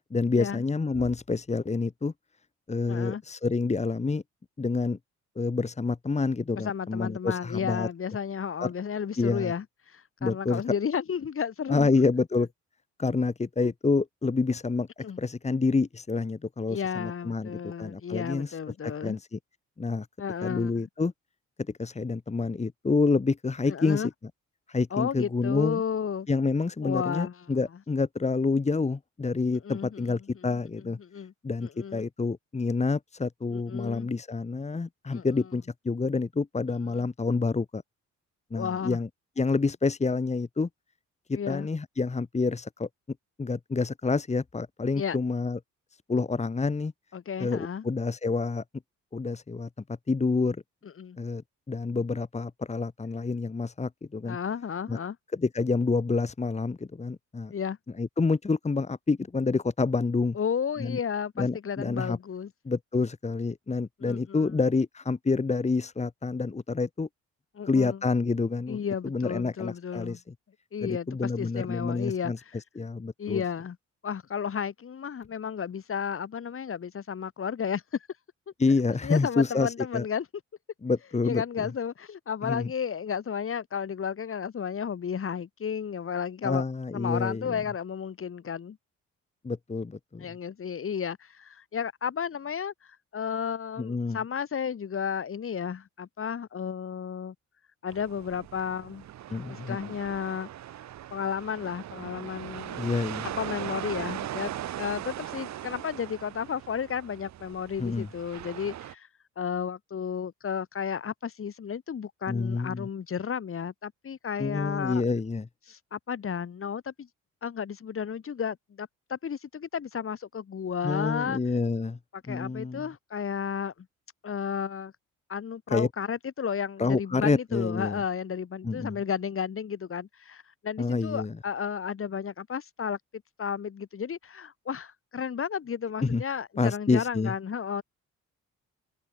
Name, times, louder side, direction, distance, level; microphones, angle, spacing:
voice 1, 0.1-2.1 2.7-4.2 4.6-5.0 5.4-7.9 8.6-8.7 9.2-9.5 10.2-10.6 11.7-12.5 13.0-18.6 18.8-19.4 19.8-20.1 20.4-21.1 21.8-24.1 24.7-25.8 26.3-31.0 31.4-37.8 38.5-39.1 39.4-40.7 41.3-42.9 43.4-45.6 46.1-46.9 47.4-48.6 49.1-49.7 50.1-50.6 51.2-51.4 51.7-54.4 54.9-55.0 55.3-57.5 58.0-60.4 60.8-61.0 61.4-62.2 62.7-67.1 67.7-70.2 70.8-72.4 72.8-73.4 78.6-80.1 80.8-81.7 82.4-82.7 86.4-87.6 89.4-90.3 93.8-94.2 99.3-99.9 102.8-103.3 107.8-108.1 112.3-112.9 114.4-115.5 120.8-122.0 122.3-122.9 125.7-125.9 126.8-128.0 128.6-129.0 130.8-131.4 136.0-136.2 136.6-137.3, left 4 dB, 20° left, 1.7 m, -28 dB
voice 2, 2.9-3.2 6.6-12.0 13.6-13.7 15.0-15.2 16.7-19.2 20.2-20.7 23.7-24.1 24.9-26.3 26.8-27.5 29.5-30.6 31.0-31.3 31.6-32.0 33.5-34.1 35.1-35.3 36.9-37.1 38.5-39.0 41.3-41.7 44.9-45.2 47.1-47.8 50.8-51.2 54.3-55.2 57.5-57.8 60.3-62.5 64.0-64.6 67.5-68.0 68.7-70.2 70.7-72.6 73.2-73.8 74.0-77.8 79.0-80.3 81.2-86.6 86.9-88.8 90.2-97.3 97.8-99.1 99.5-100.5 101.1-102.8 103.2-104.5 104.8-109.1 109.4-115.0 115.7-117.1 117.4-121.4 122.3-123.7 124.2-124.9 125.3-133.0 133.4-137.8, left 7 dB, 45° left, 2.4 m, -33 dB
sound 1, 97.9-108.9, right 12 dB, 65° right, 1.2 m, -39 dB
cardioid pair, 90°, 30 cm